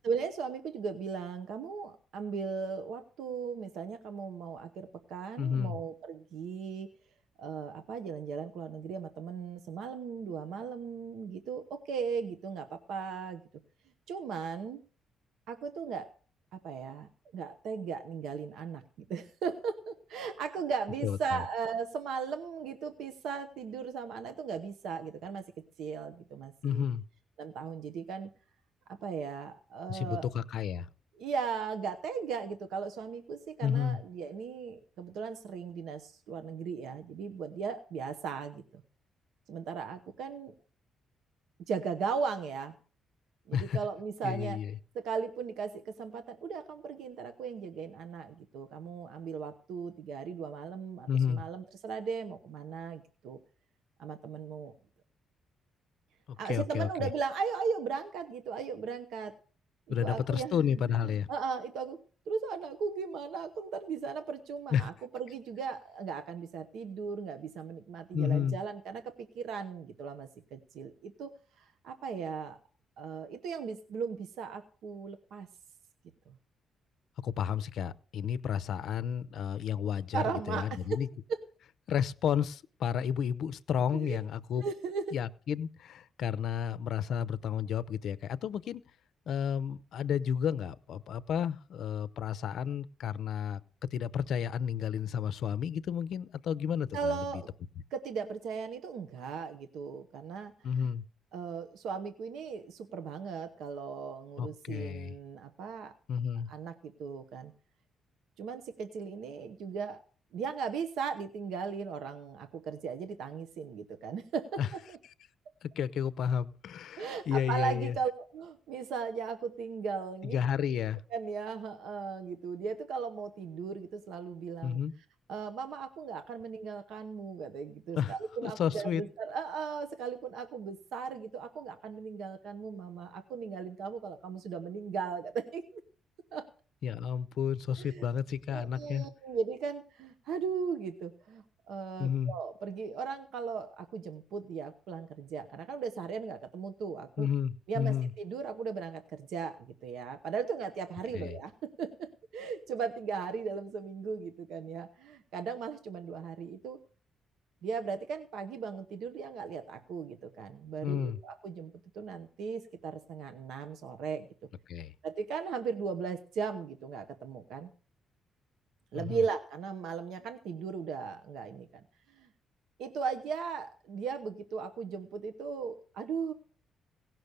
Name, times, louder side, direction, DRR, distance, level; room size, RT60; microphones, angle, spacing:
voice 1, 0.0-6.9 7.4-13.4 14.1-14.8 15.5-16.1 16.5-18.8 19.1-25.4 25.8-26.8 27.4-28.3 28.9-30.3 31.2-38.8 39.5-40.5 41.7-42.7 43.5-44.6 44.9-53.4 54.0-54.7 56.4-59.3 59.9-60.6 61.1-62.0 62.3-71.3 71.6-72.6 73.0-75.5 76.3-76.4 80.1-81.0 81.3-81.4 83.9-84.2 84.6-85.2 96.9-97.5 97.9-100.5 100.8-100.9 101.3-105.9 106.5-107.5 108.4-110.0 110.3-115.0 117.0-120.4 121.1-124.8 125.3-135.8 136.3-136.5 137.8-138.0 138.5-147.3 147.7-156.8 157.6-164.3 165.0-167.7 168.9-171.8 172.1-172.3 172.8-176.3, right 5 dB, 80° right, 8 dB, 1.0 m, -37 dB
voice 2, 5.4-5.8 21.0-21.4 26.6-27.0 29.9-30.9 33.6-34.0 43.5-43.8 44.2-44.7 51.1-51.4 56.3-57.1 59.9-61.3 64.7-64.9 68.1-68.6 77.2-81.1 81.9-84.6 85.1-88.8 89.3-93.6 93.9-97.2 100.6-101.0 104.4-105.1 106.1-106.5 114.6-114.7 115.6-118.0 120.2-121.0 124.6-124.9 128.0-128.2 128.4-129.0 136.8-139.1 142.0-142.3 147.2-148.1 151.1-151.4 160.8-161.2 164.7-164.9 168.9-169.2, left 8 dB, 70° left, 16 dB, 0.5 m, -32 dB
16.5 x 6.0 x 6.7 m, 0.41 s
cardioid pair, 90°, 0 cm